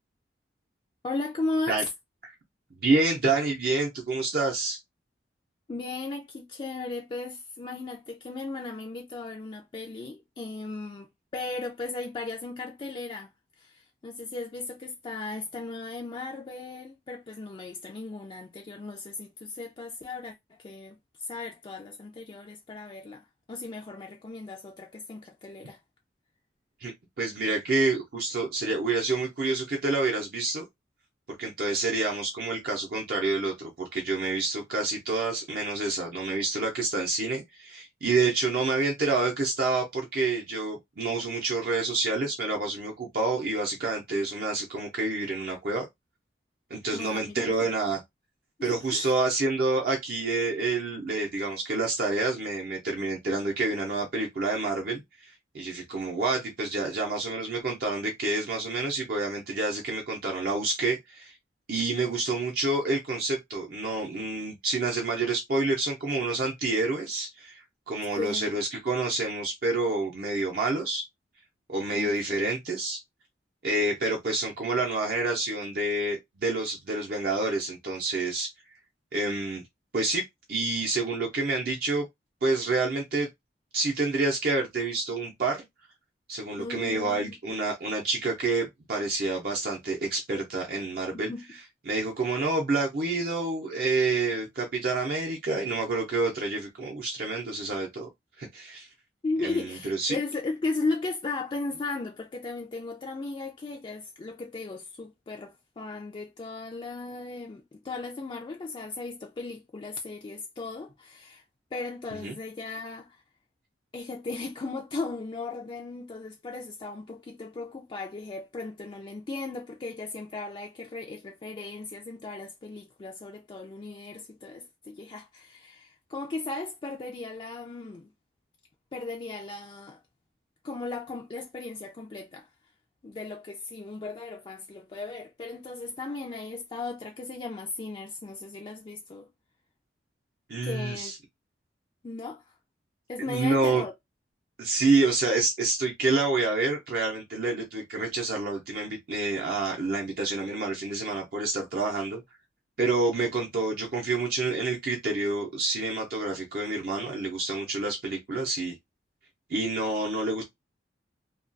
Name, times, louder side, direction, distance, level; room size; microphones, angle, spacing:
voice 1, 1.0-1.8 5.7-13.3 13.6-25.8 46.9-47.7 48.6-49.1 68.2-68.6 71.9-72.5 86.6-87.3 91.3-91.4 99.2-111.4 111.7-113.2 113.9-128.1 128.9-130.0 130.6-132.5 133.0-139.3 140.6-141.1 142.0-142.6 143.1-143.9, left 3 dB, 30° left, 0.3 m, -36 dB
voice 2, 2.7-4.8 26.8-30.6 31.4-45.9 46.7-48.0 48.6-61.3 61.7-71.0 71.7-73.0 73.6-78.5 79.1-79.6 79.9-82.1 82.4-83.3 83.7-85.6 86.3-91.3 91.9-98.1 98.4-98.9 99.4-100.2 112.2-112.4 140.5-141.1 143.3-143.8 144.6-152.2 152.8-158.8 159.5-160.4, right 3 dB, 60° right, 0.5 m, -28 dB
2.2 x 2.2 x 2.5 m
head